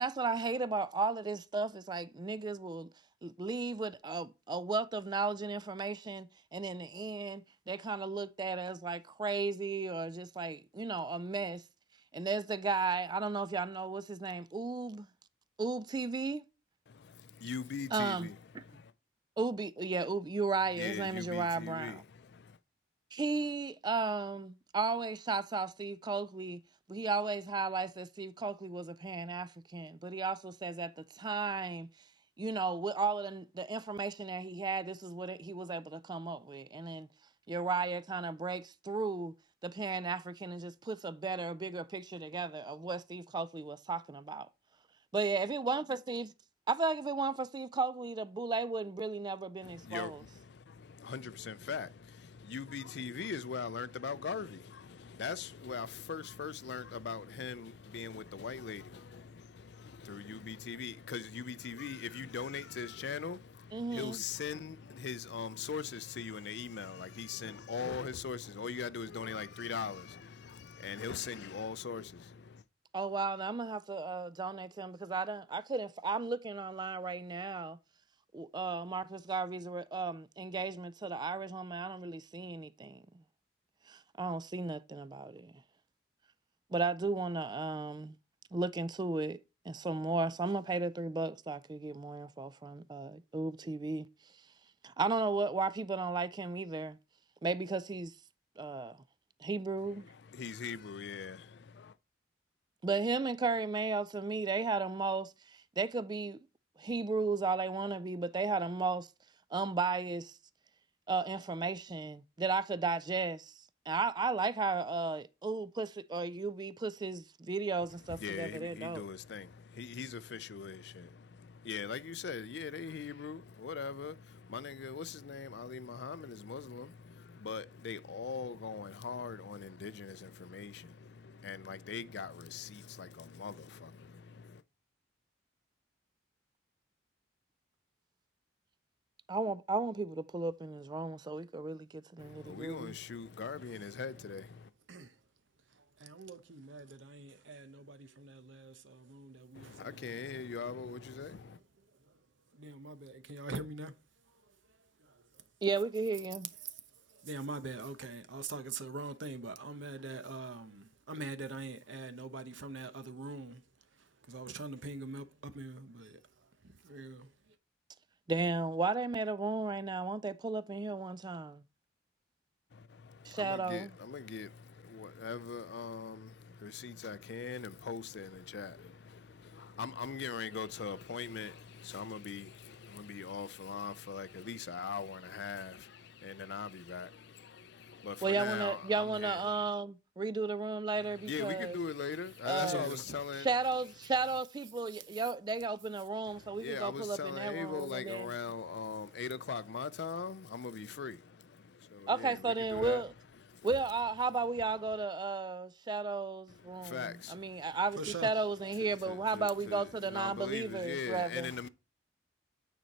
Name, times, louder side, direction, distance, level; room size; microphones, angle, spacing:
voice 1, 0.0-2.9 3.2-11.6 12.1-15.1 15.6-16.4 17.9-18.3 18.5-18.6 19.4-22.0 23.1-26.6 26.9-31.9 32.4-37.1 37.5-39.3 39.6-44.5 45.1-46.3 46.7-50.2 63.7-64.2 72.9-77.8 78.3-83.1 83.9-85.5 86.7-88.2 88.5-89.4 89.7-94.1 94.8-97.0 97.4-98.1 98.6-99.0 99.4-100.1 102.8-106.4 106.8-109.1 109.5-110.4 111.1-119.1 139.3-143.0 155.6-156.5 168.3-171.6 173.2-173.9 188.2-191.8 192.4-192.8 193.4-198.3 202.1-203.1 203.6-211.5, right 4 dB, 25° right, 0.3 m, -35 dB
voice 2, 16.9-18.4 18.7-18.9 20.8-22.6 49.6-72.6 100.3-101.9 118.1-134.6 142.2-144.7 149.5-151.6 172.7-189.4 191.2-193.5 196.4-203.0 203.5-203.7 206.5-207.7 209.0-211.7, left 6 dB, 60° left, 0.4 m, -41 dB
voice 3, 143.8-144.3 144.9-145.2 145.7-150.1 151.5-152.2 152.5-154.0 154.3-155.4 156.6-163.6 163.9-167.6 192.6-193.2 194.9-195.0 196.4-196.5 207.6-207.7 208.0-208.3 211.4-211.6, right 3 dB, 85° right, 0.8 m, -44 dB
9.2 x 4.4 x 4.1 m
head